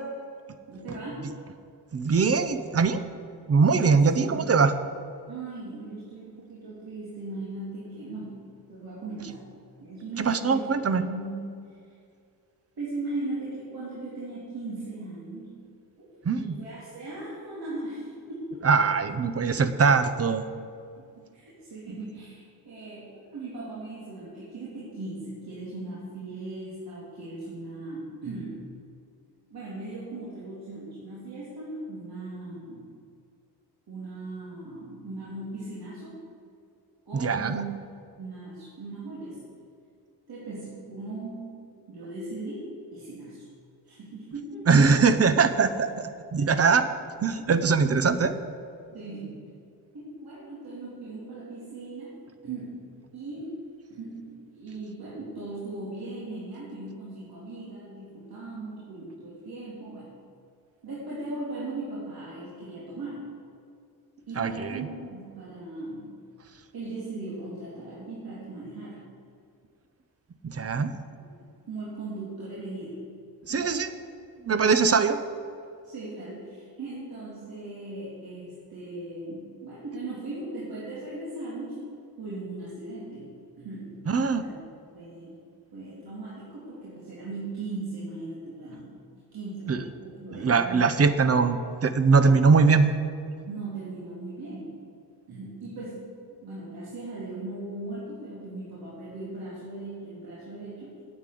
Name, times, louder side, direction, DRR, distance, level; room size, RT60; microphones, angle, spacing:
voice 1, 0.7-1.3 3.9-4.4 5.3-8.4 8.7-9.5 9.8-11.3 12.8-15.6 16.0-16.1 16.4-18.9 20.9-28.6 29.5-32.9 33.9-36.2 37.1-37.7 38.2-39.4 40.3-41.5 41.9-43.5 43.8-44.7 47.4-47.5 48.9-49.4 49.9-52.8 53.1-53.5 53.9-60.1 60.8-63.2 64.3-66.1 66.7-69.0 71.7-73.0 73.5-73.8 75.8-81.8 82.2-83.3 83.6-83.9 84.3-84.6 84.9-85.4 85.7-88.9 89.3-90.9 93.5-94.7 95.3-96.0 96.3-101.0, right 2 dB, 60° right, -8 dB, 3.2 m, -38 dB
voice 2, 1.9-3.0 3.5-4.7 10.2-11.0 16.2-16.6 18.6-20.4 37.1-37.6 44.7-46.8 47.2-48.3 64.4-64.8 70.4-70.9 73.5-73.9 74.4-75.2 84.1-84.4 89.7-89.8 90.3-92.9, right 5 dB, 35° right, 11 dB, 0.7 m, -22 dB
9.9 x 8.1 x 8.5 m, 2.4 s
wide cardioid pair, 155°, 42 cm